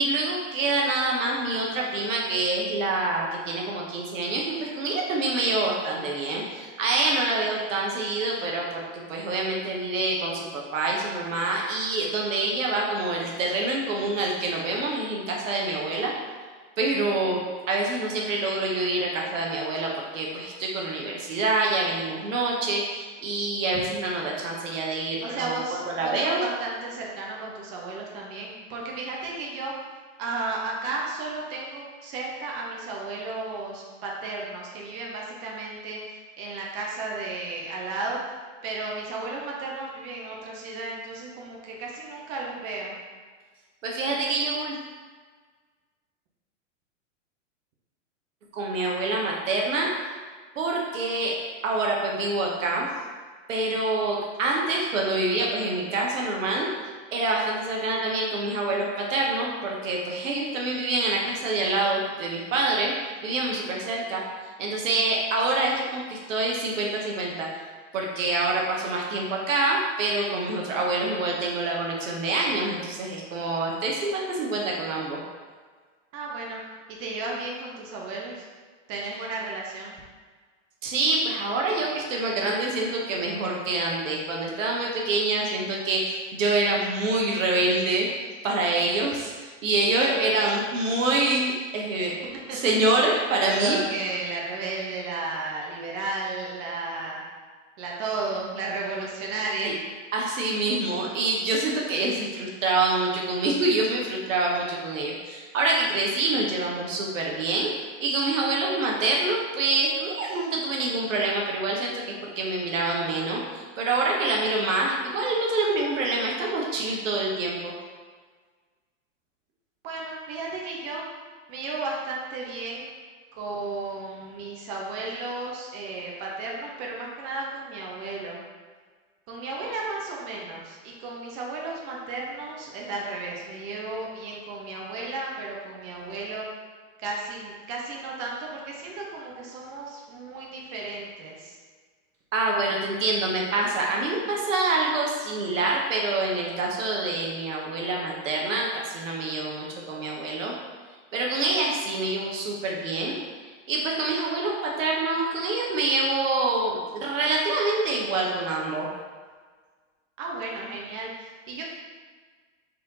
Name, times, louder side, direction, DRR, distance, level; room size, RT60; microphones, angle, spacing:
voice 1, 0.0-16.1 16.8-26.4 43.8-44.8 48.5-49.9 50.6-51.3 51.6-52.9 53.5-62.9 63.2-64.2 64.6-67.5 67.9-75.2 80.8-88.1 88.4-92.1 92.5-93.8 99.6-99.8 100.1-117.7 142.3-150.5 151.1-153.1 153.7-158.9, right 2 dB, 80° right, -1 dB, 0.9 m, -26 dB
voice 2, 25.2-29.7 30.2-38.2 38.6-43.0 76.1-76.6 76.9-78.5 78.9-79.9 92.3-92.7 93.4-97.2 97.8-99.8 119.8-121.0 121.5-122.9 123.3-128.4 129.3-136.5 137.0-141.6 160.2-161.6, right 3 dB, 40° right, -2 dB, 0.9 m, -33 dB
4.2 x 3.6 x 2.7 m, 1.5 s
hypercardioid pair, 115°, 38 cm